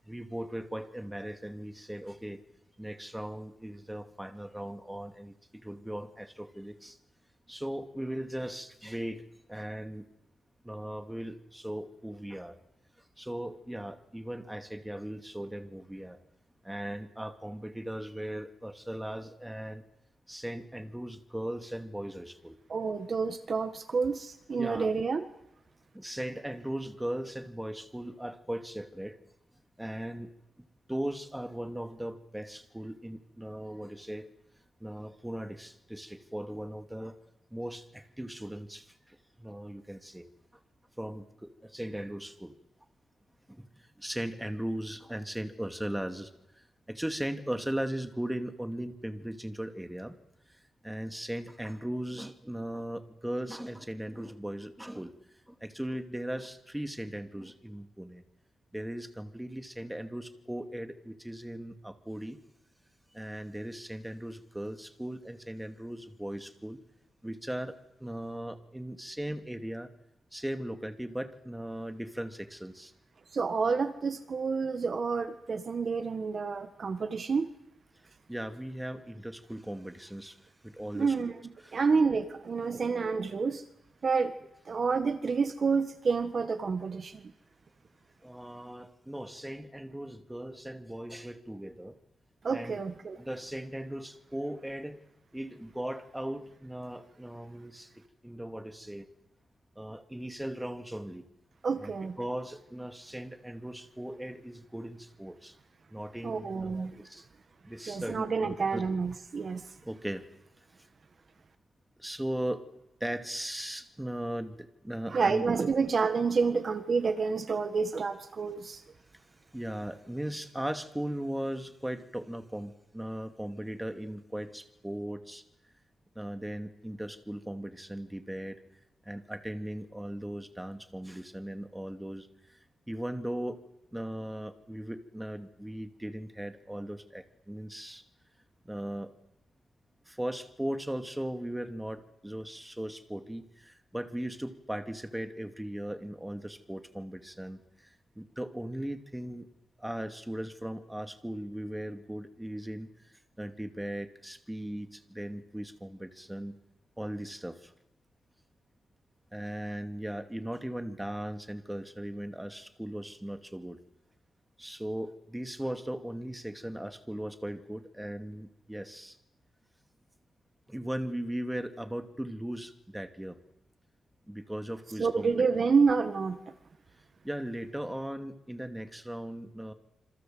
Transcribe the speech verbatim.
We both were quite embarrassed, and we said, okay, next round is the final round on, and it, it would be on astrophysics. So we will just wait, and uh, we will show who we are. So yeah, even I said, yeah, we'll show them who we are. And our competitors were Ursula's and Saint Andrew's Girls and Boys High School. Oh, those top schools in your Yeah, area? Saint Andrew's Girls and Boys School are quite separate, and those are one of the best school in uh, what do you say, uh, Pune dis- district, for the one of the most active students, uh, you can say, from Saint Andrew's School. Saint Andrews and Saint Ursula's. Actually, Saint Ursula's is good in only in Pimpri Chinchwad area, and Saint Andrews uh, Girls and Saint Andrews Boys School. Actually, there are three Saint Andrews in Pune. There is completely Saint Andrews Co-ed, which is in Akodi, and there is Saint Andrews Girls School and Saint Andrews Boys School, which are uh, in same area, same locality, but uh, different sections. So all of the schools are present there in the competition. Yeah, we have inter-school competitions with all the Hmm. schools. I mean, like, you know, Saint Andrews, where all the three schools came for the competition. Uh, no, Saint Andrews girls and boys were together, Okay, and okay. the Saint Andrews co-ed, it got out uh, uh, means it in the what is say uh, initial rounds only, uh, Okay. because uh, Saint Andrews co-ed is good in sports, not in uh, Oh, this this yes, study not in political. academics. Yes. Okay, so that's uh, th- uh, Yeah, it must and be challenging to compete against all these top schools. yeah, means our school was quite top no, com, no, competitor in quite sports, uh, then inter-school competition, debate, and attending all those dance competition and all those. Even though uh, we w- uh, we didn't had all those act, means uh, for sports also we were not so, so sporty, but we used to participate every year in all the sports competition. The only thing our students from our school we were good is in uh, debate, speech, then quiz competition, all this stuff. And yeah, you not even dance and cultural event, our school was not so good. So this was the only section our school was quite good. And yes, even we, we were about to lose that year because of quiz So did you competition. win or not? Yeah, later on in the next round, uh,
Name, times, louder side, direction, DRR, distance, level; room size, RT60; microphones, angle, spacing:
voice 1, 0.1-2.4 2.8-7.0 7.5-9.2 9.5-10.1 10.6-12.6 13.2-16.2 16.6-19.8 20.3-22.6 24.6-24.9 25.9-29.2 29.8-30.3 30.9-34.3 34.8-37.2 37.5-40.3 41.0-42.6 43.5-46.3 46.9-50.2 50.5-55.1 55.5-58.2 58.7-62.4 63.1-66.8 67.2-69.9 70.3-72.9 78.3-80.4 80.6-81.4 81.6-81.8 88.2-92.0 92.5-92.8 93.2-95.0 95.3-99.1 99.8-101.3 101.8-105.5 105.9-107.3 107.6-108.8 109.8-110.2 112.0-112.6 113.0-115.4 119.5-125.4 126.1-128.6 129.0-132.6 132.9-133.6 133.9-138.0 138.6-139.1 140.1-149.5 149.8-152.9 153.4-156.6 157.0-157.7 159.3-163.8 164.6-169.2 170.7-173.4 174.3-175.3 177.2-179.7, right 1 dB, 5° right, 7 dB, 2.8 m, -38 dB
voice 2, 22.7-25.2 73.3-77.5 80.9-81.3 81.7-83.6 84.0-84.4 84.7-87.2 92.4-93.2 101.6-102.2 106.2-107.0 107.9-109.6 115.1-118.8 175.0-176.4, right 5 dB, 50° right, 10 dB, 1.6 m, -29 dB
28.0 x 26.0 x 7.9 m, 0.82 s
wide cardioid pair, 110°, 0 cm